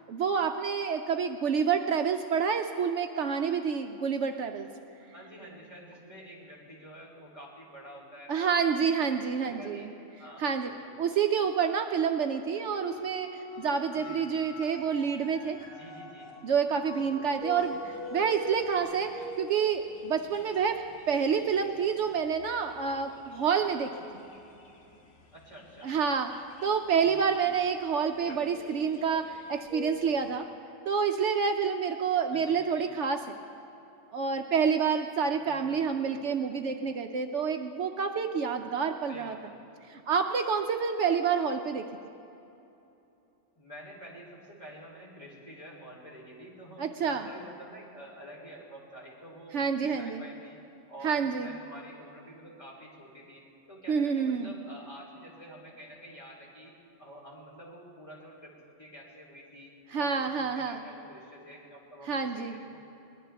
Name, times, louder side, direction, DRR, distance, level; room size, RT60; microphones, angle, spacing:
voice 1, 0.1-4.7 8.3-9.9 10.4-10.7 11.0-15.6 16.4-20.8 21.1-24.2 25.8-26.3 26.6-30.5 30.9-33.4 34.1-39.4 39.9-41.9 46.8-47.3 49.5-50.2 51.0-51.5 53.9-54.5 59.9-60.8 62.1-62.6, right 6 dB, 65° right, 6 dB, 0.9 m, -28 dB
voice 2, 5.0-8.7 9.3-9.9 10.2-10.9 13.9-14.5 15.6-16.3 16.9-17.3 25.3-25.9 27.0-27.5 32.3-32.9 35.3-36.1 39.1-39.6 43.5-50.6 50.9-53.4 53.7-56.7 57.0-62.8, equal, 25° left, -4 dB, 3.3 m, -48 dB
sound 1, 12.3-18.8, left 4 dB, 45° left, 5.2 m, -44 dB
sound 2, 17.4-30.3, left 2 dB, 75° left, 1.6 m, -47 dB
21.5 x 19.0 x 3.4 m, 2.9 s
omnidirectional pair, 1.4 m